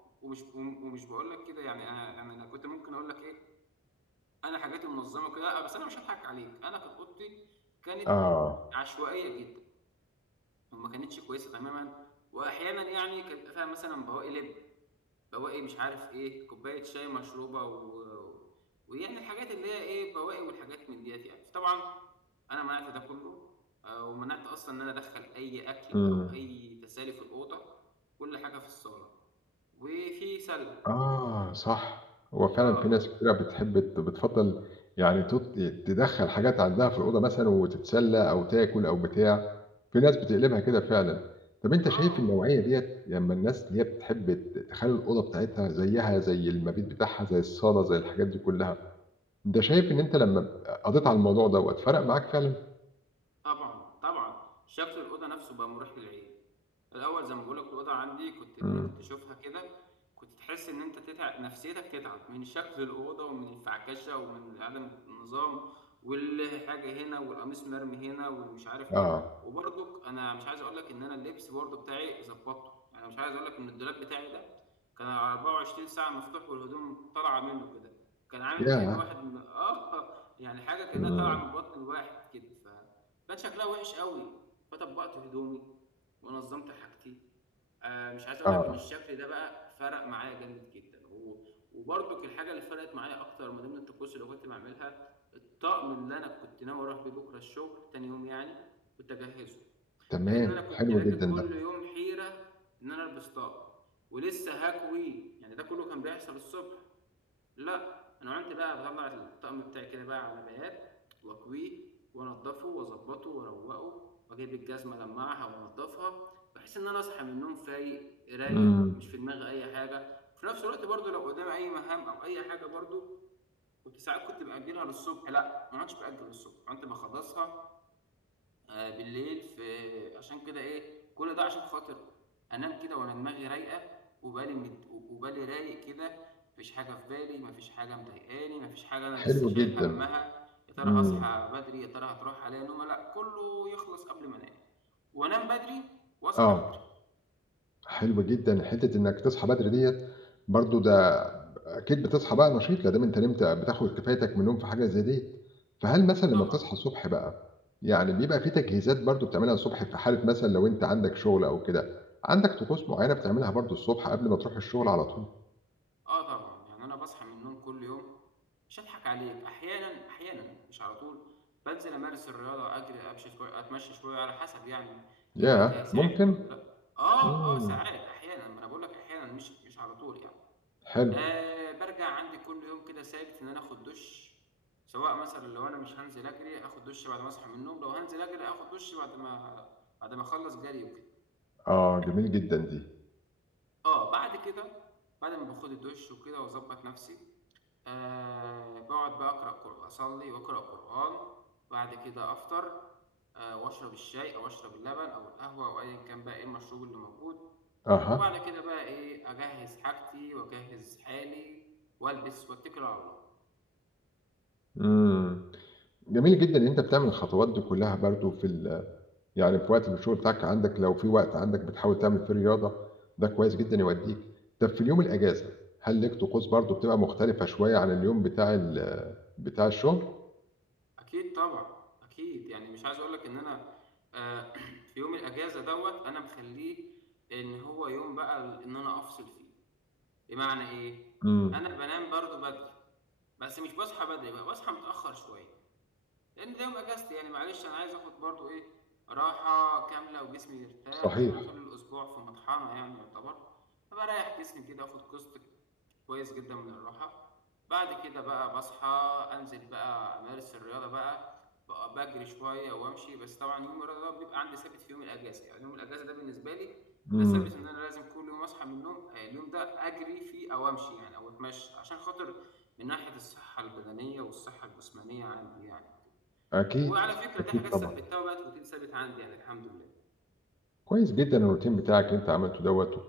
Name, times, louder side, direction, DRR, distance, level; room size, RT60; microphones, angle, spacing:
voice 1, 0.2-3.4 4.4-7.3 7.8-8.1 8.7-9.5 10.7-11.9 12.3-14.5 15.3-18.4 18.9-21.8 22.5-23.4 23.8-25.8 26.0-27.6 28.2-29.1 29.8-30.7 32.6-32.9 41.8-42.2 53.4-54.3 54.7-56.3 56.9-59.7 60.2-69.1 69.4-72.6 72.9-74.4 75.0-77.9 78.3-82.8 83.3-84.3 84.7-85.6 86.2-87.2 87.8-89.5 89.8-91.4 91.7-95.0 95.6-98.6 99.1-99.5 100.2-102.4 102.8-103.6 104.1-106.8 107.6-107.9 108.2-110.7 111.2-111.7 112.1-113.9 114.3-116.2 116.5-118.0 118.2-120.1 120.4-123.1 124.0-127.5 128.7-130.8 131.2-132.0 132.5-133.8 134.2-136.1 136.6-140.2 140.8-144.5 145.1-145.9 146.2-146.6 156.3-156.6 166.1-168.1 168.7-171.2 171.7-175.0 175.4-176.6 177.0-180.3 181.1-184.3 184.9-189.6 190.0-190.9 193.8-194.7 195.2-197.2 197.9-201.2 201.7-202.7 203.3-207.4 208.1-211.6 212.0-213.2 231.1-231.7 232.1-233.6 234.1-236.8 237.3-239.5 240.3-240.9 241.5-242.6 243.4-245.5 246.4-248.6 249.1-253.4 253.9-255.2 256.1-257.1 257.7-261.2 261.7-266.7 267.2-272.3 272.8-275.8 276.8-279.9, right 4 dB, 70° right, 3 dB, 4.5 m, -38 dB
voice 2, 8.1-8.6 25.9-26.3 30.8-32.0 32.3-34.6 35.0-39.4 39.9-41.2 41.6-48.8 49.4-52.6 58.6-58.9 68.9-69.2 78.6-79.0 80.9-81.4 88.4-88.8 100.1-101.4 118.5-118.9 139.2-140.0 140.8-141.2 146.4-146.6 147.8-150.0 150.5-155.2 155.8-157.3 157.8-161.9 162.2-165.3 175.3-176.4 177.2-177.7 180.9-181.1 191.6-192.8 207.9-208.2 214.7-215.4 216.1-218.8 219.4-222.8 223.2-224.2 224.6-225.4 225.8-229.1 229.4-230.1 241.2-241.5 251.0-251.3 267.1-267.5 276.5-276.9 277.7-277.9 280.9-283.0, left 1 dB, 20° left, 8 dB, 1.8 m, -26 dB
29.5 x 25.5 x 5.8 m, 0.76 s
head